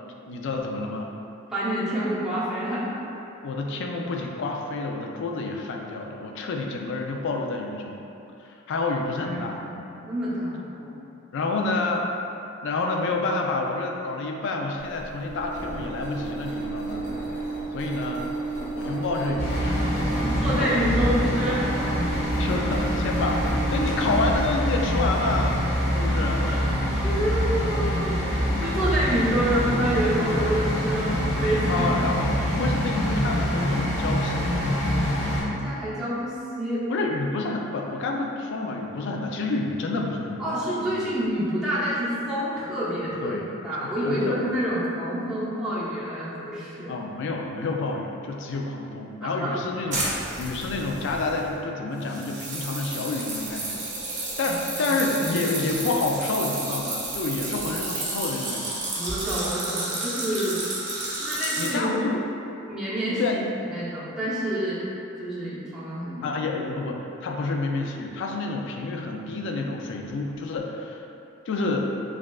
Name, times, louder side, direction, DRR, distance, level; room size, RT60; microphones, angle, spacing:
voice 1, 0.3-1.1 3.4-8.0 8.4-9.6 11.3-12.1 12.6-17.1 17.7-18.3 18.7-19.8 20.5-21.0 22.4-26.4 31.7-34.9 36.9-41.1 43.2-43.4 43.8-44.5 46.9-53.9 54.1-58.9 61.6-62.2 63.0-63.5 66.2-71.0 71.5-71.8, left 3 dB, 60° left, 1 dB, 0.4 m, -29 dB
voice 2, 1.5-2.9 9.2-9.7 10.0-11.0 20.2-21.7 26.2-26.7 27.0-31.9 35.3-36.8 40.4-43.4 43.6-46.9 49.2-49.5 54.5-55.0 59.0-60.6 61.1-62.1 62.7-63.2 63.6-64.8 65.2-66.4, right 1 dB, 5° right, -11 dB, 0.7 m, -28 dB
Engine, 14.8-26.5, right 3 dB, 90° left, 1.1 m, -33 dB
sound 1, 19.4-35.4, equal, 35° left, 1.1 m, -25 dB
sound 2, 49.9-51.5 52.1-61.7, right 2 dB, 35° right, 0.7 m, -31 dB
4.8 x 2.3 x 2.3 m, 2.8 s
head